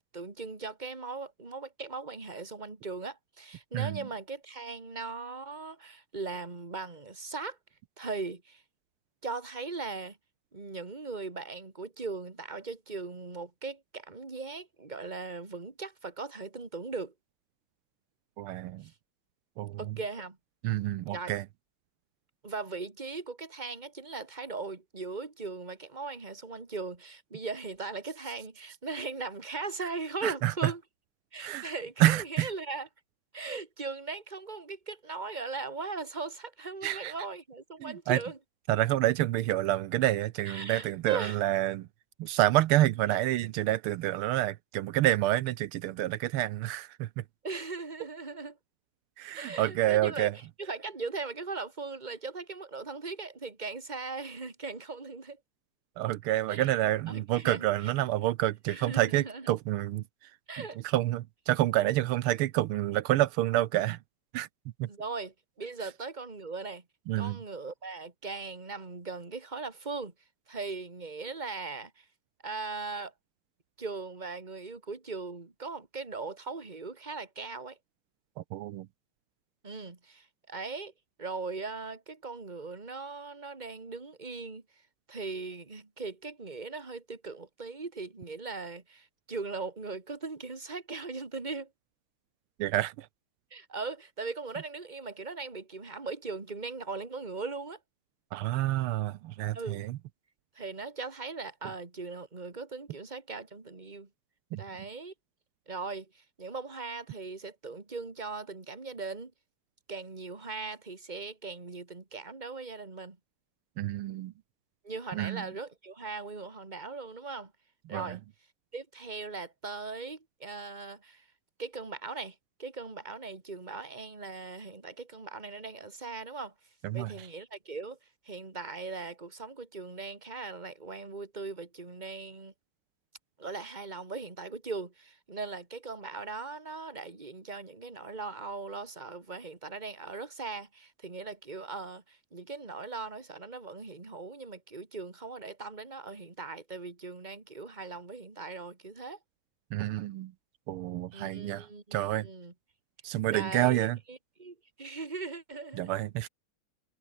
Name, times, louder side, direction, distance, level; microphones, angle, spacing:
voice 1, 0.1-7.6 8.0-8.6 9.2-10.2 10.5-17.1 18.8-18.9 19.8-20.4 21.1-21.4 22.4-30.8 31.3-32.9 33.3-38.4 40.5-41.4 47.4-48.6 49.3-50.3 50.6-55.4 56.5-56.7 57.1-57.9 58.7-59.5 60.5-60.8 64.9-66.8 67.2-70.1 70.5-72.1 72.4-73.1 73.8-77.8 79.6-80.9 81.2-84.6 85.1-91.7 93.5-97.8 99.5-99.9 100.5-104.1 104.6-105.1 105.7-109.3 109.9-113.2 114.8-117.5 117.9-118.2 118.7-121.2 121.6-126.5 126.9-128.0 128.2-132.5 133.4-149.2 151.1-152.5 153.3-153.8 154.1-155.9, right 4 dB, 20° right, 2.4 m, -39 dB
voice 2, 3.7-4.1 18.4-18.9 19.6-19.8 20.6-21.4 30.2-30.7 31.4-31.6 32.0-32.5 36.8-37.1 37.8-38.2 38.7-41.9 42.2-47.2 49.2-50.3 56.0-60.0 60.8-64.0 64.3-64.5 64.8-64.9 67.1-67.4 78.4-78.9 92.6-93.1 98.3-100.0 104.5-104.6 113.8-114.3 115.1-115.5 117.9-118.2 126.8-127.1 149.7-150.3 150.7-151.7 151.9-152.3 153.0-154.0 155.7-156.3, right 14 dB, 85° right, 1.6 m, -28 dB
omnidirectional pair, 2.4 m